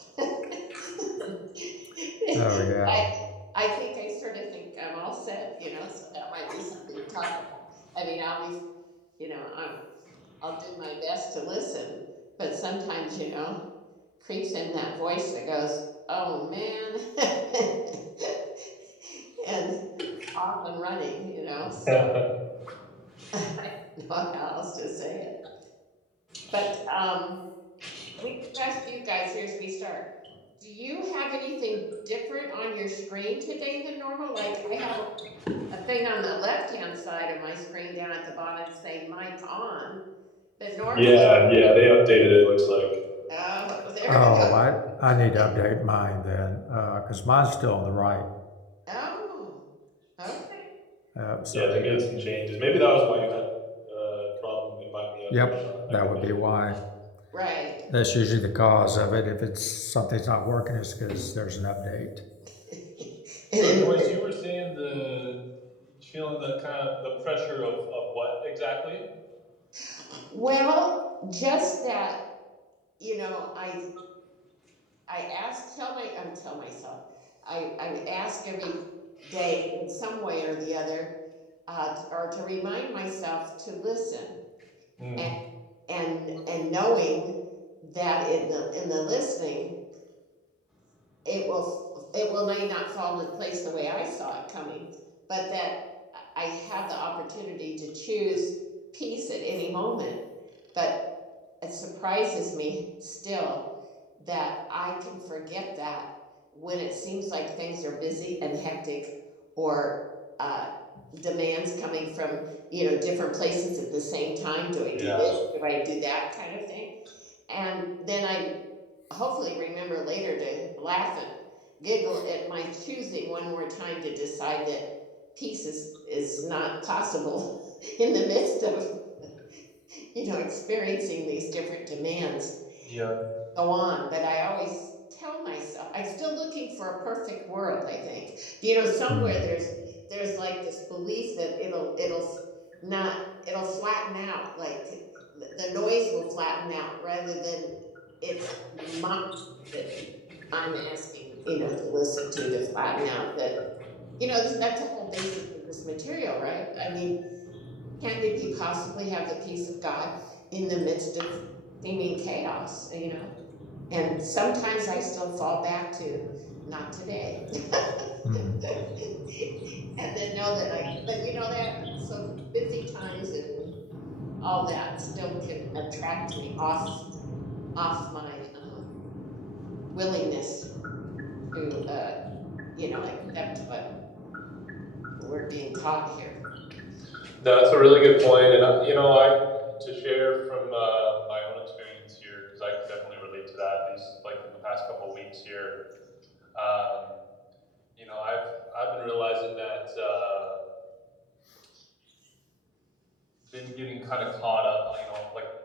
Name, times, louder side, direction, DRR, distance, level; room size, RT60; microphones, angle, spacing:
voice 1, 0.2-2.6 2.8-3.1 3.5-7.6 7.9-8.6 9.2-9.8 10.4-12.0 12.4-13.6 14.2-15.8 16.1-17.7 18.2-18.7 19.0-19.8 20.3-22.1 23.3-23.7 24.0-25.3 26.5-27.4 28.2-30.0 30.6-35.0 35.9-40.0 40.6-41.2 43.3-44.5 48.9-49.6 50.2-50.7 57.3-57.8 62.4-64.1 69.7-70.9 71.2-72.2 73.0-73.9 75.1-77.0 77.4-78.8 79.2-81.1 81.7-84.3 85.2-85.3 85.9-87.4 87.8-89.7 91.2-94.9 95.3-95.7 96.1-98.5 98.9-100.1 100.7-100.9 101.6-103.6 104.2-106.0 106.5-109.0 109.6-109.9 110.4-110.7 111.1-112.4 112.7-115.3 115.6-116.9 117.2-118.5 119.1-121.3 121.8-124.8 125.4-127.5 127.8-128.9 129.2-129.6 129.9-133.0 133.6-134.9 135.1-142.4 142.8-143.2 143.5-145.0 145.3-147.7 148.2-149.2 149.7-149.9 150.5-153.5 154.2-157.1 158.0-161.3 161.8-163.3 163.9-166.2 166.6-168.1 168.3-171.7 172.0-172.2 172.5-173.7 174.4-177.0 177.7-178.8 179.9-180.6 181.5-182.1 182.8-183.8 185.2-186.3 203.5-203.6, right 1 dB, 25° right, -1 dB, 1.4 m, -31 dB
voice 2, 2.3-3.0 44.1-48.3 51.2-52.0 55.3-55.5 55.9-56.8 57.9-62.1 139.1-139.3 168.3-168.6, left 4 dB, 65° left, 9 dB, 0.5 m, -24 dB
voice 3, 21.6-22.2 22.6-22.8 23.1-23.3 26.3-26.5 27.8-28.3 34.4-34.5 34.8-35.0 35.5-35.8 40.9-42.9 50.2-50.4 51.5-53.4 53.9-55.8 56.2-56.4 63.6-65.3 66.0-69.0 79.2-79.5 85.0-85.2 115.0-115.3 132.9-133.2 148.4-148.5 148.8-149.0 149.6-150.0 150.3-150.5 151.3-151.5 152.4-152.5 154.0-154.2 155.2-155.3 155.7-156.0 157.5-158.1 161.7-161.9 163.0-163.2 163.5-164.0 166.4-167.7 168.4-172.8 173.1-173.2 173.9-174.6 175.0-176.9 177.2-177.8 178.6-180.0 180.7-181.8 182.2-185.5 186.4-189.3 189.6-194.3 194.6-195.7 196.5-197.0 198.0-198.4 198.7-200.6 203.5-205.5, left 1 dB, ahead, -6 dB, 2.7 m, -26 dB
10.5 x 6.8 x 2.9 m, 1.2 s
head